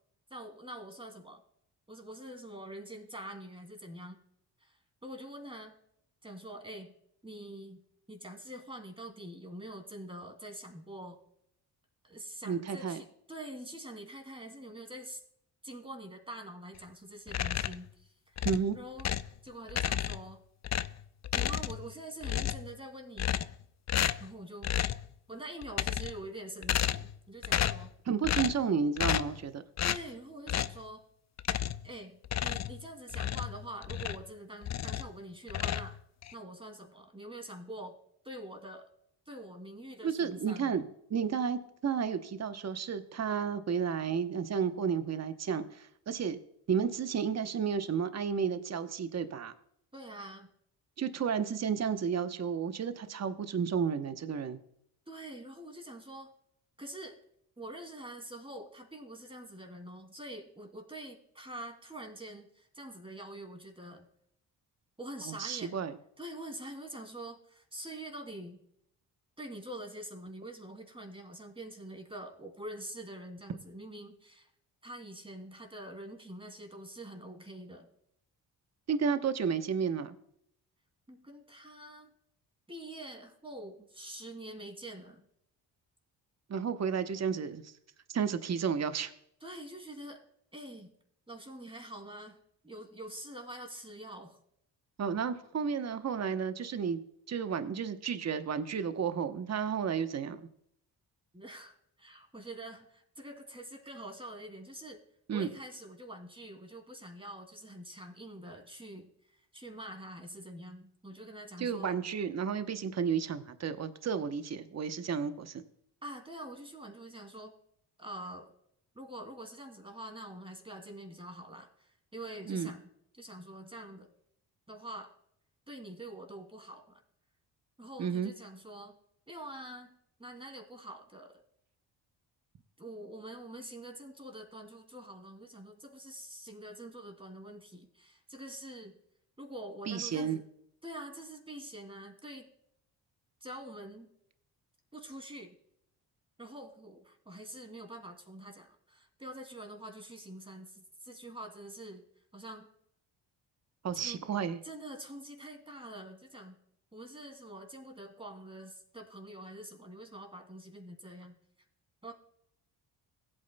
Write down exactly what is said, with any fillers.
那我那我算什么？我是我是什么人间渣女还是怎样？然后我就问他，讲说，哎，你你讲这些话，你到底有没有真的在想过，呃你想这去，太太，对你去想你太太，还是你有没有在经过你的大脑来讲出这些东西？嗯哼，然后结果他就讲说，然后我我现在是很认真的在问你，然后我就我那一秒我其实有一点生气，我就讲说，很不尊重你，你知道吗？我觉得，对，然后我就想说，哎，你你这样子讲话的话，如果我真的当当下我跟你去的话，那那我算什么？你有没有想过对我的对我名誉的不是，你损伤？看，你刚才刚才有提到说是他回来，呃像过年回来这样，而且你们之前应该是没有什么暧昧的交际，对吧？对啊，就突然之间这样子要求我，我觉得他超不尊重人的这个人。对，然后我就想说，可是我认识他的时候，他并不是这样子的人哦，所以我我对他突然间这样子的邀约，我觉得我很好傻眼，奇怪，对我很傻眼，我就讲说，岁月到底对你做了些什么？你为什么会突然间好像变成了一个我不认识的人这样子？明明他以前他的人品那些都是很 OK 的，你跟他多久没见面了？我跟他毕业后十年没见了。然后回来就这样子，这样子提这种要求。对，就觉得，哎，老兄你还好吗？有有事的话要吃药。好，然后后面呢？后来呢？就是你就是婉，就是拒绝婉拒了过后，他后来又怎样？我觉得这个才是更好笑的一点，就是我一嗯，开始我就婉拒，我就不想要，就是很强硬的去去骂他还是怎样，我就跟他讲就婉说，拒，然后又变成朋友一场啊。对我这我理解，我也是这样的过程。啊，对啊，我就去婉拒，我就讲说，呃，如果如果是这样子的话，那我们还是不要见面比较好啦，因为就嗯，想就想说这样的的话，对你对我都不好嘛。然后他就嗯哼，讲说没有啊，哪哪里有不好的？我我们我们行得正坐得端就就好了。我就讲说这不是行得正坐得端的问题，这个是如果我避单独这样子，嫌，对啊，这是避嫌啊。对，只要我们不出去，然后我我还是没有办法从他讲不要再去玩的话就去行山，这这句话真的是好像好奇冲怪。真的冲击太大了，就讲我们是什么见不得光的的朋友还是什么？你为什么要把东西变成这样？然后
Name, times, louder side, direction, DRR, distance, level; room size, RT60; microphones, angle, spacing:
voice 1, 0.3-1.4 1.9-4.2 4.6-5.7 6.2-6.9 7.2-7.8 8.1-11.2 12.0-15.2 15.6-18.5 18.7-20.4 21.3-23.5 24.2-24.8 25.3-27.9 29.8-31.0 31.8-36.0 36.3-37.9 38.2-38.9 39.3-40.8 49.9-50.5 55.1-56.3 56.8-57.2 57.6-64.1 65.0-65.8 66.2-68.6 69.4-74.5 74.8-77.9 81.1-82.1 82.7-85.3 89.4-90.2 90.5-90.9 91.3-92.4 92.6-94.4 101.3-105.0 105.3-112.0 116.0-117.5 118.0-118.5 118.9-122.9 123.1-124.1 124.7-125.1 125.7-127.0 127.8-129.0 129.3-129.9 130.2-131.4 132.8-139.0 139.4-140.4 140.8-142.5 143.4-144.1 144.9-145.5 146.4-152.0 152.3-152.7 153.9-154.2 154.6-156.6 156.9-161.3 162.0-162.1, right 1 dB, 10° right, 4 dB, 2.6 m, -45 dB
voice 2, 12.5-13.0 18.4-18.8 28.1-29.6 40.0-46.4 46.7-49.5 51.0-54.6 65.2-65.9 78.9-80.2 86.5-87.7 88.1-89.1 95.0-97.0 97.3-100.5 105.3-105.5 111.6-115.6 122.5-122.7 128.0-128.3 139.9-140.4 153.8-154.6, right 6 dB, 35° right, 10 dB, 0.9 m, -32 dB
sound 1, 17.3-17.9 18.4-19.4 19.7-20.3 20.6-21.9 22.2-22.7 23.2-23.6 23.9-24.3 24.6-25.1 25.6-26.2 26.6-27.2 27.4-27.9 28.2-28.6 29.0-29.4 29.8-30.0 30.5-30.8 31.4-31.9 32.2-34.3 34.6-35.1 35.5-36.3, left 10 dB, 40° left, 0.5 m, -32 dB
16.5 x 8.8 x 2.2 m, 0.71 s
supercardioid pair, 60°, 43 cm